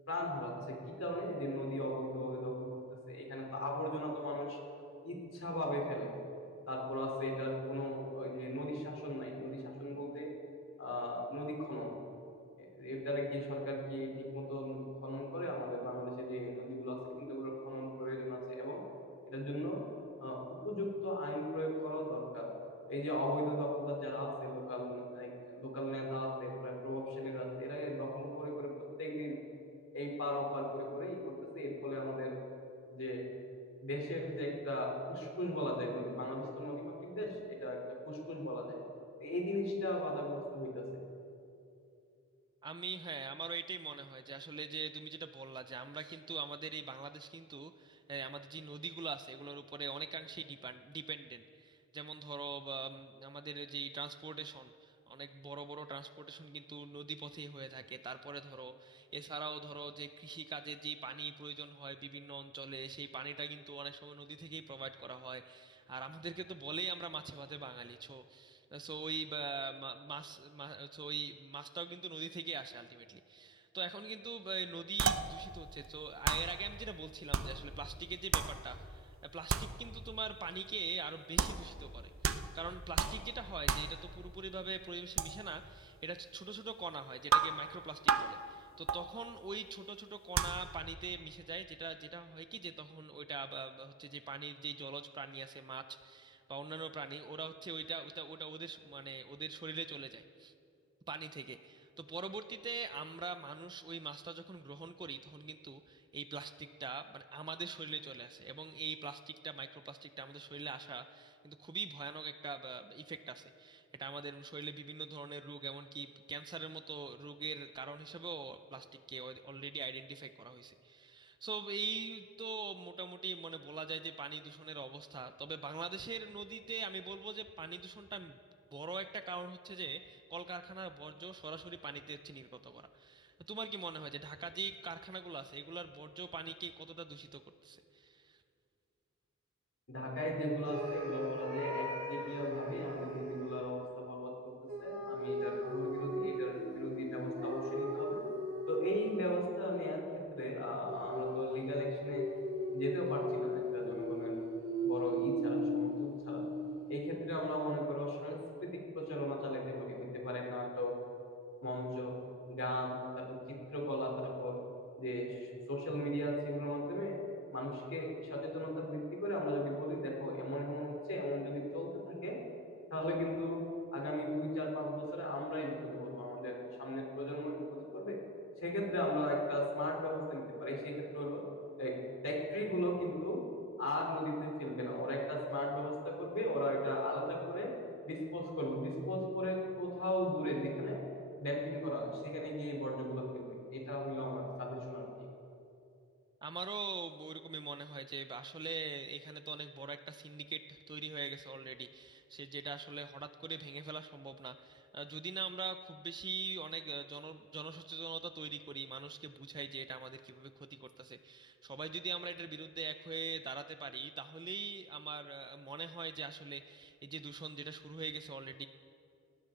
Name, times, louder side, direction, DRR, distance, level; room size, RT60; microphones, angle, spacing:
voice 1, 0.1-4.6 5.0-6.1 6.7-10.3 10.8-11.9 12.6-18.8 19.3-19.8 20.2-22.4 22.9-28.7 29.0-29.4 29.9-32.3 32.9-33.2 33.8-38.8 39.2-41.0 139.9-144.3 144.8-148.2 148.7-152.3 152.7-154.3 154.8-156.4 156.9-160.9 161.6-162.2 162.5-164.6 165.0-167.2 167.5-172.4 172.9-173.6 173.9-178.2 178.6-181.4 181.8-181.9 182.2-183.4 183.8-187.7 188.0-191.0 191.4-195.0, equal, 75° left, 0 dB, 3.5 m, -37 dB
voice 2, 42.6-100.5 101.1-128.4 128.7-138.4 196.4-218.7, right 4 dB, 20° right, 11 dB, 0.4 m, -43 dB
sound 1, 75.0-75.5 75.8-75.9 76.2-76.6 77.3-77.7 78.3-78.7 79.5-79.8 81.4-81.7 82.2-82.6 83.0-83.3 83.7-84.0 85.2-85.3 87.3-87.7 88.1-88.3 88.9-89.1 90.3-90.7, right 6 dB, 80° right, 0.6 m, -32 dB
sound 2, 140.7-143.6 144.7-149.5 150.9-157.0, equal, 45° right, 4.2 m, -38 dB
18.5 x 17.5 x 3.8 m, 2.6 s
head